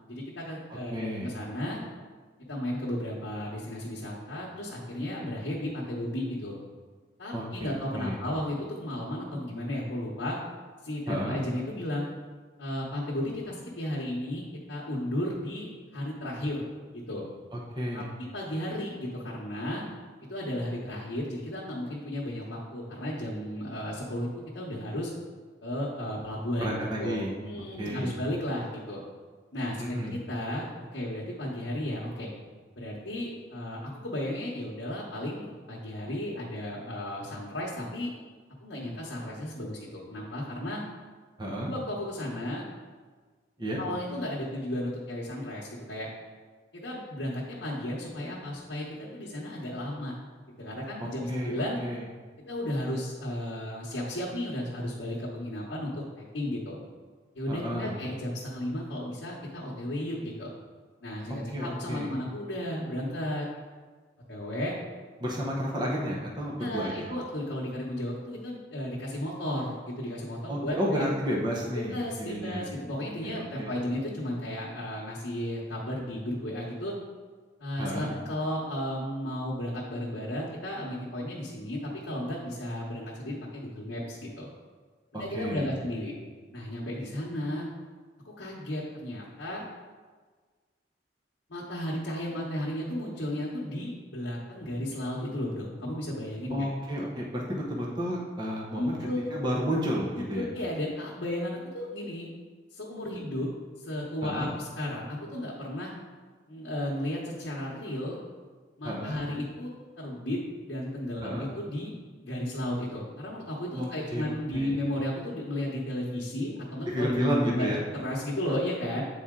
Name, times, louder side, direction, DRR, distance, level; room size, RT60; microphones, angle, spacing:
voice 1, 0.1-1.8 2.5-6.6 7.2-10.4 10.8-12.1 12.6-17.2 17.9-19.8 20.3-24.3 24.5-25.1 25.6-29.0 29.5-30.7 30.9-32.3 32.8-38.1 38.6-40.8 41.6-42.6 43.8-46.1 46.7-50.1 50.6-51.8 52.5-56.8 57.3-60.5 61.0-63.5 64.3-64.7 66.6-71.0 71.7-76.9 77.6-84.5 85.1-86.1 86.5-87.7 88.2-89.6 91.5-96.7 98.7-99.3 100.1-102.3 102.7-103.5 103.8-105.9 106.5-108.2 108.8-109.7 110.0-111.9 112.2-119.0, left 1 dB, 70° left, -5 dB, 1.0 m, -34 dB
voice 2, 0.9-1.3 7.3-8.2 11.1-11.4 17.5-18.1 26.6-27.3 27.8-28.1 29.8-30.2 41.4-41.7 43.6-43.8 51.0-52.0 57.5-57.9 61.3-62.1 65.2-67.1 70.5-72.7 73.2-73.8 77.8-78.1 85.1-85.7 96.5-99.0 99.3-100.5 104.2-104.5 108.8-109.2 111.2-111.5 113.7-114.8 116.9-117.8, equal, 25° right, -3 dB, 0.8 m, -32 dB
7.9 x 4.2 x 3.7 m, 1.5 s
head